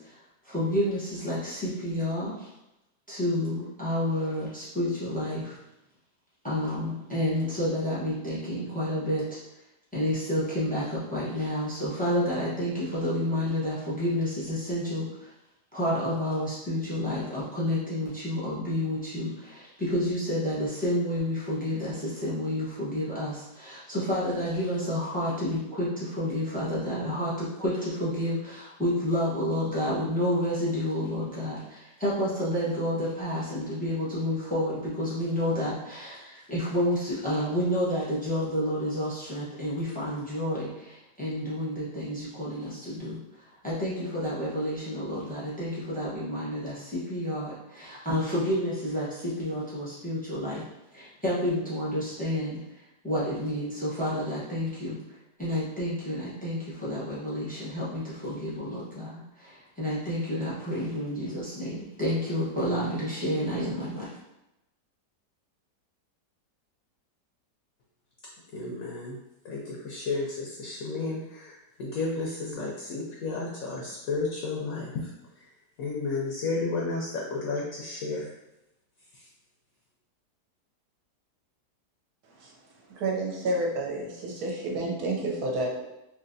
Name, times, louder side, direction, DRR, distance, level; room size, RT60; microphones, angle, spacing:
voice 1, 0.0-2.5 3.1-5.6 6.4-9.4 9.9-15.3 15.7-50.6 50.9-64.1, left 1 dB, 10° left, -9 dB, 0.5 m, -30 dB
voice 2, 68.5-69.2 69.4-75.1 75.4-75.5 75.8-78.3 79.1-79.3, left 3 dB, 65° left, -3 dB, 0.9 m, -32 dB
voice 3, 82.9-85.8, right 2 dB, 70° right, -2 dB, 1.2 m, -30 dB
3.2 x 2.8 x 2.6 m, 0.90 s
omnidirectional pair, 1.8 m